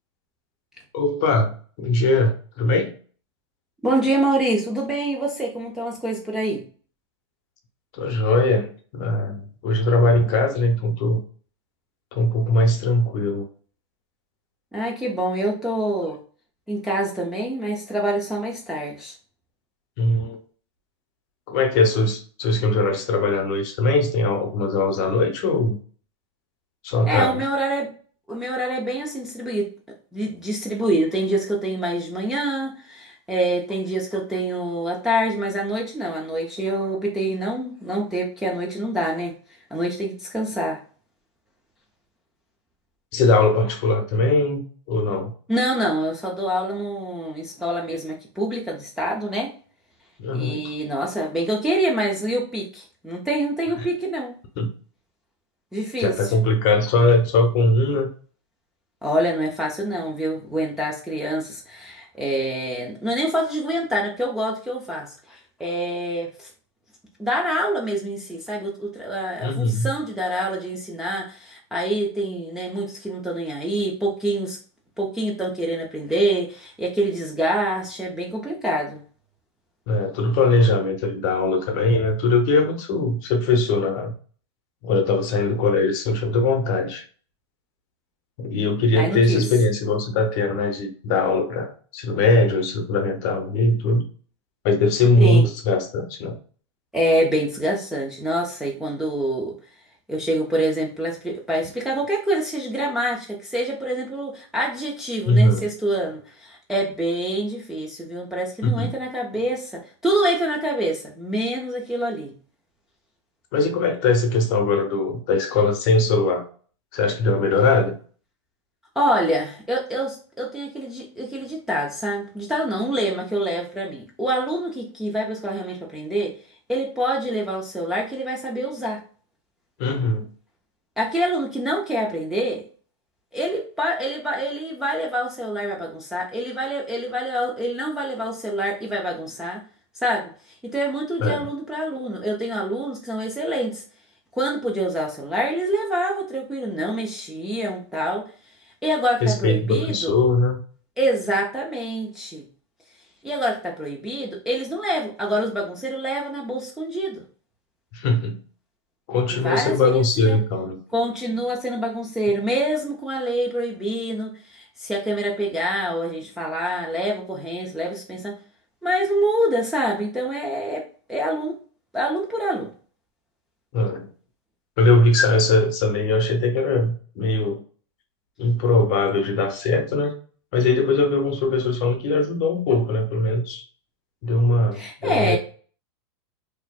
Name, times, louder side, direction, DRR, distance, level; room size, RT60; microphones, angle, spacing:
voice 1, 0.9-2.9 7.9-11.2 12.1-13.5 20.0-20.4 21.5-25.8 26.8-27.4 43.1-44.6 44.9-45.3 50.2-50.7 53.8-53.9 54.6-54.7 56.0-58.1 69.4-69.9 79.9-84.1 84.8-87.0 88.4-94.0 94.6-96.4 105.3-105.7 108.6-108.9 113.5-116.5 116.9-117.9 129.8-130.3 141.2-141.5 149.2-150.6 157.9-158.4 159.1-160.8 173.7-174.1 174.8-177.6 178.4-180.1 180.5-183.6 184.2-185.4, left 2 dB, 40° left, 5 dB, 0.7 m, -20 dB
voice 2, 3.8-6.6 14.7-16.2 16.7-19.1 27.1-27.9 28.3-29.7 30.1-39.3 39.7-40.8 45.5-49.5 50.3-54.4 55.7-56.1 59.0-66.5 67.2-74.6 75.0-79.0 88.9-89.5 95.2-95.5 96.9-99.5 100.1-112.3 119.0-126.3 126.7-129.0 131.0-132.6 133.3-139.6 140.0-140.3 140.6-143.8 144.4-148.2 148.8-150.2 151.0-152.4 153.2-157.2 159.3-160.4 160.9-168.4 168.8-170.8 171.1-171.5 171.9-172.7 184.7-185.4, right 1 dB, 5° right, -4 dB, 0.3 m, -26 dB
4.1 x 2.7 x 2.3 m, 0.41 s
supercardioid pair, 155°, 15 cm